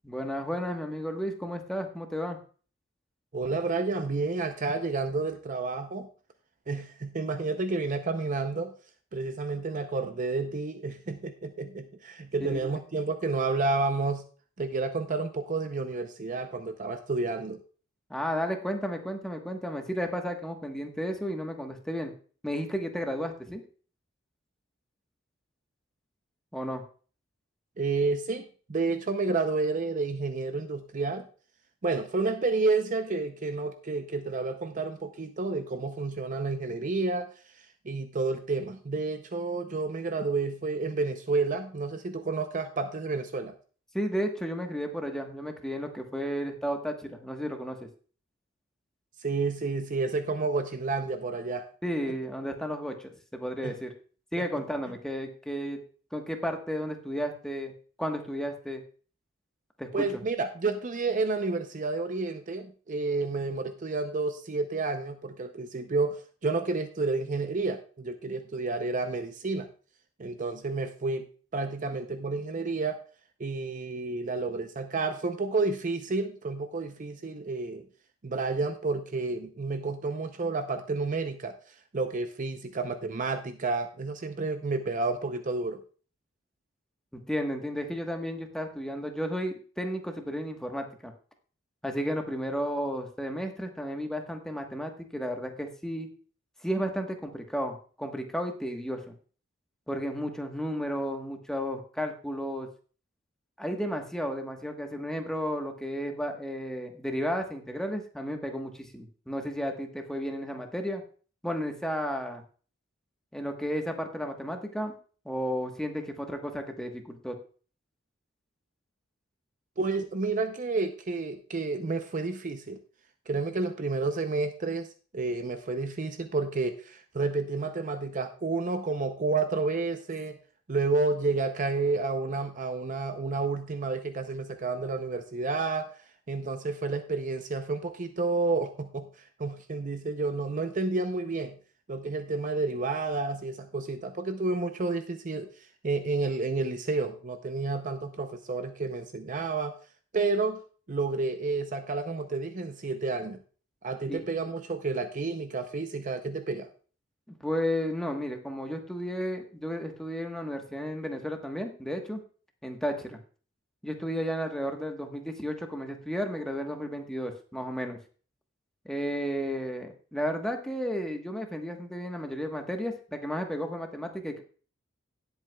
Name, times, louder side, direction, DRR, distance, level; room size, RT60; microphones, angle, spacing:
voice 1, 0.0-2.4 12.6-12.8 18.1-22.1 22.4-23.6 26.5-26.8 43.9-47.9 51.8-53.9 54.3-55.8 56.1-57.7 58.0-58.8 59.8-60.1 87.1-91.1 91.8-96.1 96.6-99.1 99.9-102.7 103.6-111.0 111.4-112.4 113.3-114.9 115.2-117.4 154.1-154.3 157.3-162.2 162.6-163.2 163.8-168.0 168.8-174.4, equal, 5° left, 3 dB, 1.2 m, -33 dB
voice 2, 3.3-6.1 6.7-8.7 9.1-14.2 14.6-17.6 27.8-31.3 31.8-37.3 37.8-43.5 49.2-51.7 53.6-53.8 59.9-69.7 70.2-73.0 73.4-77.8 78.2-81.6 81.9-85.8 119.8-122.8 123.3-130.4 130.7-135.9 136.3-139.1 139.4-141.5 141.9-145.5 145.8-149.8 150.1-150.6 150.9-153.4 153.8-156.7, right 3 dB, 40° right, 8 dB, 0.6 m, -30 dB
17.5 x 8.0 x 2.3 m, 0.40 s
head